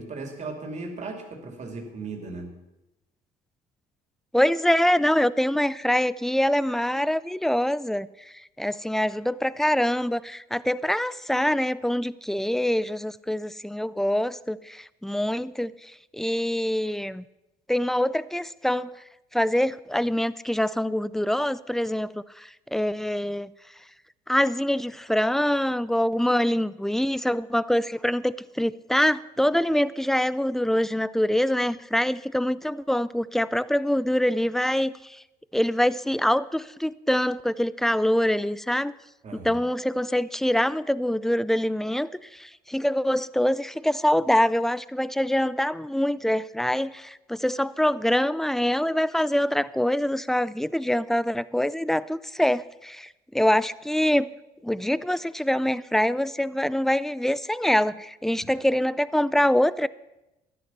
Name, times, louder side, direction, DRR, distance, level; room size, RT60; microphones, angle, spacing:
voice 1, 0.0-2.5 39.2-39.6 58.4-58.5, right 3 dB, 45° right, 4 dB, 2.7 m, -37 dB
voice 2, 4.3-8.1 8.6-15.7 16.1-17.2 17.7-18.9 19.3-23.5 24.3-35.2 35.5-39.0 39.4-54.3 54.6-59.9, left 1 dB, ahead, 18 dB, 0.4 m, -24 dB
13.5 x 11.5 x 5.7 m, 0.97 s
cardioid pair, 110°, 17 cm